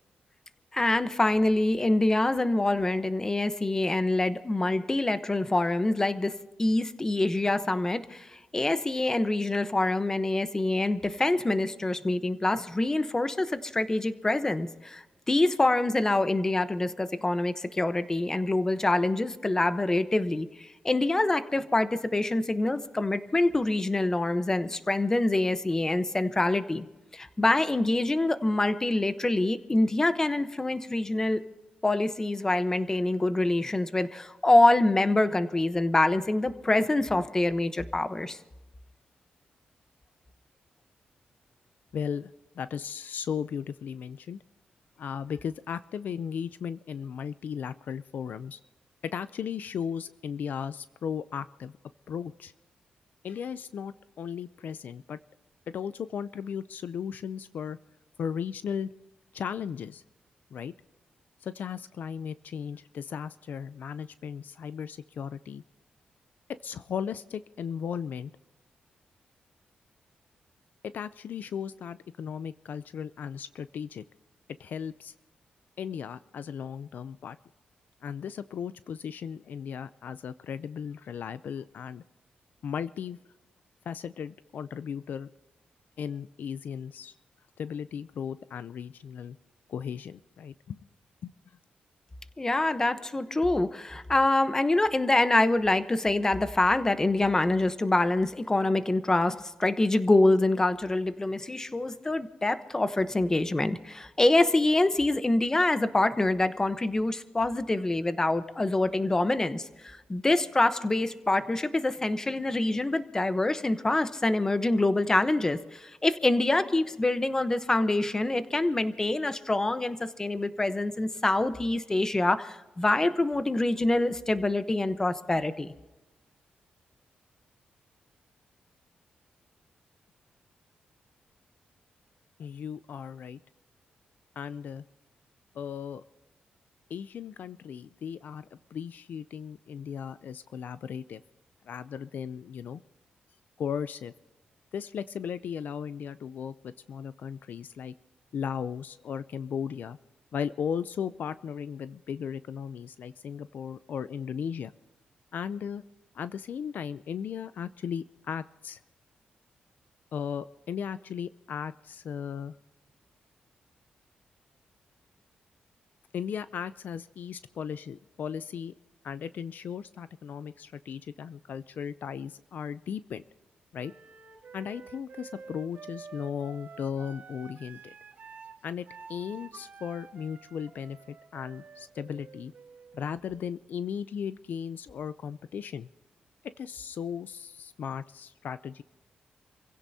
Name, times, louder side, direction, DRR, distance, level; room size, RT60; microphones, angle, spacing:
voice 1, 0.7-8.3 8.5-26.8 27.1-31.4 31.8-38.4 92.4-125.7, left 2 dB, 15° left, 11 dB, 0.9 m, -25 dB
voice 2, 41.9-42.3 42.6-44.4 45.0-48.6 49.0-51.8 52.1-52.5 53.2-55.2 55.7-57.8 58.2-58.9 59.3-60.0 60.5-60.7 61.4-65.6 66.5-68.3 70.8-74.0 74.6-75.1 75.8-77.4 78.0-82.0 82.6-83.2 83.9-85.3 86.0-87.1 87.6-89.4 89.7-90.9 91.2-91.3 132.4-133.4 134.4-134.8 135.5-136.0 136.9-141.2 141.7-142.8 143.6-144.1 144.7-147.9 148.3-150.0 150.3-154.7 155.3-155.8 156.1-158.8 160.1-162.5 166.1-168.7 169.0-173.2 173.7-173.9 174.5-177.9 178.6-182.5 182.9-185.9 186.4-188.8, left 7 dB, 65° left, 14 dB, 0.4 m, -36 dB
Wind instrument woodwind instrument, 173.8-183.6, right 5 dB, 60° right, 1.6 m, -49 dB
28.0 x 16.5 x 2.8 m, 1.1 s
wide cardioid pair, 125°, 3 cm